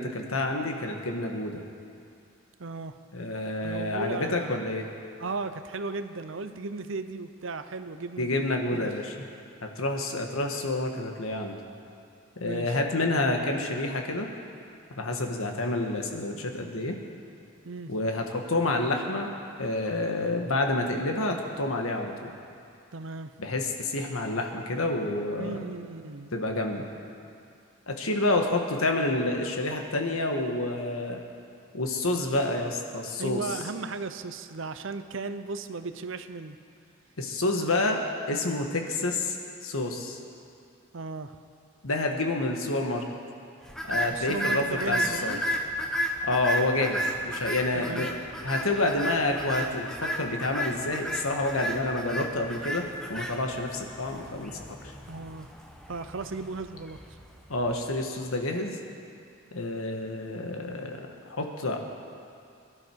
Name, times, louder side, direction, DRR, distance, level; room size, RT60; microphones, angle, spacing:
voice 1, 0.0-1.6 3.1-4.9 8.2-9.1 9.8-11.6 12.4-14.3 14.9-17.0 17.9-22.3 23.4-25.6 26.3-26.9 27.9-31.2 31.7-33.6 37.2-38.0 38.3-39.4 39.6-40.2 41.8-43.0 43.8-45.4 46.2-48.2 48.4-54.8 57.5-58.8 59.5-61.9, left 2 dB, 85° left, 3 dB, 1.6 m, -29 dB
voice 2, 2.6-3.0 3.6-4.6 5.2-8.9 12.4-12.8 17.6-17.9 22.9-23.3 25.4-26.3 33.2-36.6 40.9-41.3 44.1-45.4 47.7-48.1 55.1-55.5 55.9-57.0, right 3 dB, 65° right, 10 dB, 0.7 m, -36 dB
sound 1, 43.7-58.0, equal, 5° left, 0.9 m, -33 dB
22.0 x 12.0 x 4.6 m, 2.5 s
head